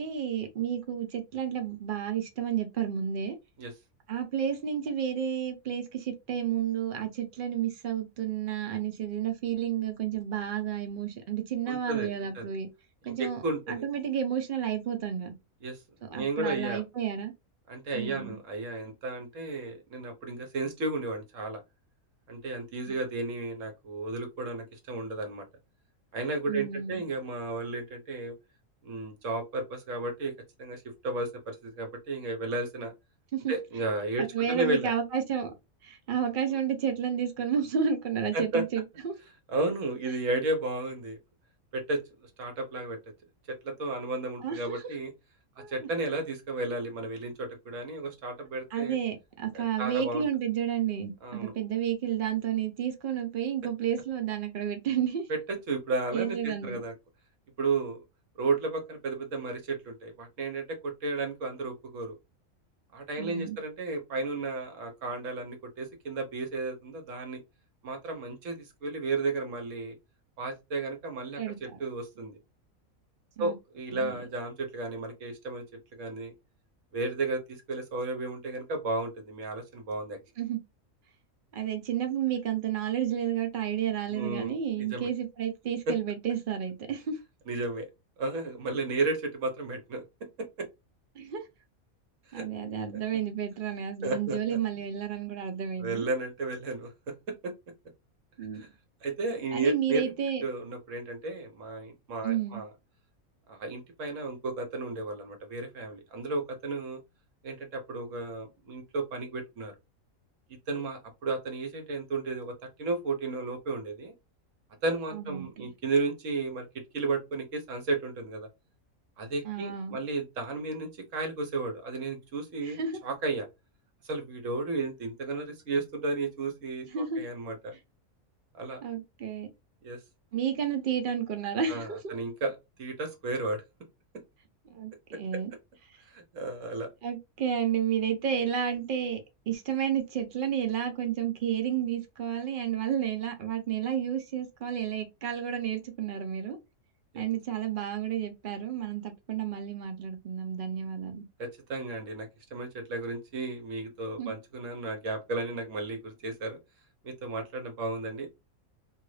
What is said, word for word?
ఈ మీకు చెట్లంటే బాగా ఇష్టమని జెప్పారు ముందే. యెస్. ఆ ప్లేస్ నుంచి వేరే ప్లేస్‌కి షిఫ్ట్ అయ్యే ముందు ఆ చెట్లని మిస్ అవుతున్నా అనేసి ఏదైనా ఫీలింగ్ కొంచెం బాగా ఎమోషన్ అంటే చిన్నవాళ్ళు ఉంటది. గదా! ఉంటది. అప్పుడు కొంచెం ఇంకెక్కువుంటది. ఆటోమేటిక్‌గా ఎమోషనల్ అయిపోతాంగా. యెస్. సో, నేను అప్పుడు గూడా అలా అయ్యాను. అయిపోయారా? అంటే హ్మ్. అయ్యాను. అయ్యా ఎంత అంటే నేనప్పుడు ఇంకా సెన్సిటివ్‌గా ఉండేవాడిని చాలా. అంటే అంత ఈజీగా దేన్ని నాకు వదులుకోవడం నాకిష్టం ఉండదనమాట. అయినా గూడా ఏంటంటే హ్మ్. ఇంగ మా వోళ్ళేంటంటే హ్మ్. జాబ్ పర్పస్ కాబట్టి ఖచ్చితంగా షిఫ్ట్ అవ్వాల్సిన పరిస్థితి కాబట్టి ఇంగ వెళ్ళాల్సిన అంటే ఇంగ ఒకవేళ ఏడ్చుకుంటూనే మీకు వెళ్ళా. అవకాశం, అవకాశం ఉంటే చెట్లను తీసుకొని పోదాం అనుకున్నారా చెట్టుకి చుట్టూ? అవును. ఇది ఐడియా బాగుంది. పెట్టొచ్చు. స్టార్టప్ లాగా పెట్టొచ్చు. చెట్లతో అనుబంధం ఉంటది కాబట్టి, ఆ చెట్లని ఎలా తీసుకువెళ్ళాలి మనం వెళ్ళిన చోటకి కూడా అని ఒక స్టార్టప్ పెడితే అదే. ఒక ఆహ్, చాలా వెహికల్ బావుంటది. ఉంటది జూడండి. ఒక అవును. పెద్ద వెహికల్ దాంతోని తీసుకొని పోయి ఇంకో ప్లేస్‌లో దాన్నక్కడ పెట్టండి. పెట్టొచ్చు. ఇప్పుడు ఏం అలానే చేస్తారు లేదనుకో. గదా! ఇప్పుడు రోడ్ల పక్కన పెద్ద పెద్ద మర్రి చెట్లుంటాయి. వాటినేంటంటే కొట్టేయడానికి అందరూ ఒప్పుకోరు. ఆ టైంలో ఏం హ్మ్. చేస్తారంటే పైనున్న ఆ కాండాలన్నీ కొట్టేసి కింద బేస్ ఏదైతే ఉందో దాన్ని మాత్రం మంచిగా తీసుకువెళ్ళి వేరే దగ్గర మళ్ళీ పాతితే గనక మళ్ళీ అక్కడ చెట్టు పెడతారు. వస్తుంది. సో, ఇలా ఓకే. జామ చెట్లు గాని, మనకి ఇష్టమైన చెట్లు గాని, వేరే దగ్గర తీసుకువెళ్ళే సౌలభ్యం ఉంటే గనుక బావుంటుంది. మీ ఆలోచన బావుంది యాక్చువల్లీ. అదే చిన్నప్పుడు మీకంత నాలెడ్జ్ లేదు కాబట్టి ఐడియా రాలేదు హ్మ్. గానీ, నిజమే. ఇన్‌కేస్ ఇప్పుడైతే తీసుకెళ్ళి పెట్టేస్తారైతే. నిజమే. ఆహా! మళ్ళీ నేరేడు చెట్టు మాత్రం పెట్టను. అదే. అదే. అర్థమైంది. బెటరని. అసలు దాని జోలికి మళ్ళీ వెళ్లరని గూడా అర్థమైంది. వెళ్ళానంటే వెళ్ళాను. హ్మ్. అయితే ఈ కానీ నేర్ నేరేడు మీరైతే చెట్టు ఉన్నప్పుడేంటంటే, మా ఇ మా హ్మ్. మా ఆహ్, ఇంటి పైన ఇంకొకతను ఉండేవాళ్ళనమాట. వేరే ఫ్యామిలీ. అందులో ఒకతను ఏంటంటే, అప్పుడు ఒక ఇంట్లో పనికి పెట్టుకున్నారు. ఇతను మా అప్పుడు అతని ఏజ్ అంటే ఎంతుండేది? ఒక పదమూడో, పధ్నాలుగో లోపే ఉండేది. అతను ఓహో! మాత్రం ఓకే. ఈ కింద నుంచి మరి కిటికీలు పట్టుకొని ఎక్కి సన్‌సెట్ ఉంటుంది గదా! ఆ! అదెక్కి మళ్ళీ దాని మీద నుంచి కాయలు కోసేవాడు. అది నేను చూసి షాకయ్యా. అసలు వీడెవడు ఇంత ఇంతగనం రిస్క్ చేస్తుండని చూసి షాకయ్యానన్నమాట. అలా ఓకే. యెస్. మీకన్నా తీయటనుకున్నారా? ఆ! అతనింకా తీటా స్క్వేర్ వాడు. ఓకే. ఆ! అలా. ఓకే అండి. మీరైతే ఎలా అంటే ఇష్టమైన చెట్లని ఎలా కొంచెం కేరింగ్ తీసుకోవాలి అండ్ వాళ్ళని ఎలా వాటిని ఎలా యూజ్ చేసుకోవాలి, ఎలా ఎక్కాలి గూడా నేర్చుకున్నారు మీరు. And yes. చాలా బాగా గూడా జెప్పారు. మనం తప్పకుండా మళ్ళీ మాట్లాడుకుందాం. ధన్యవాదాలు. ఖచ్చితంగా అండి. నాకిష్టమైన చెట్ల గురించి మీతో హ్మ్. పంచుకున్నాను. నా జ్ఞాపకాలన్నీ నాకు మళ్ళీ గుర్తు చేశారు. మీతో మాట్లాడడం బాగుందండి.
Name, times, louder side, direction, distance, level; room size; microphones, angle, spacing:
voice 1, 0.0-3.4 4.1-12.7 13.0-13.4 13.7-15.3 16.1-17.3 17.9-18.4 22.9-23.0 26.5-27.0 33.3-33.5 34.2-35.5 35.8-39.1 44.4-44.8 45.6-45.7 48.7-55.3 56.1-56.8 63.2-63.6 71.4-71.6 73.4-73.6 73.9-74.2 80.4-80.6 81.5-87.1 91.2-91.4 92.3-96.1 98.4-98.7 99.5-100.4 102.2-102.6 115.1-115.5 119.4-120.0 122.6-123.0 126.9-127.2 128.8-129.5 130.3-132.2 134.7-135.5 137.0-139.2 139.5-146.6 147.1-151.2 154.2-154.3, right 8 dB, 50° right, 0.7 m, -31 dB
voice 2, 11.7-12.5 13.1-13.9 15.6-15.8 16.1-16.8 17.7-21.6 22.3-25.5 26.1-28.3 28.8-30.3 30.6-32.9 33.5-34.9 36.5-36.6 38.3-38.6 39.5-41.2 41.7-43.0 43.5-45.1 45.7-49.0 49.5-50.3 51.2-51.5 55.3-56.9 57.6-58.0 58.4-62.1 62.9-67.4 67.8-70.0 70.4-72.4 73.4-75.6 76.0-76.3 76.9-80.2 84.1-85.1 87.5-87.9 88.2-90.0 90.6-90.7 92.3-92.4 92.9-93.0 94.0-94.6 95.8-96.9 97.4-97.5 98.5-98.7 99.0-100.1 100.4-102.7 103.5-107.0 107.4-109.7 110.7-114.1 114.8-116.7 116.9-118.5 119.2-123.5 124.0-127.7 128.5-128.8 129.8-130.0 131.7-133.6 136.1-136.9 147.1-147.2 151.4-156.6 157.0-158.3, right 3 dB, 65° right, 1.2 m, -33 dB
2.7 x 2.5 x 3.1 m
omnidirectional pair, 1.5 m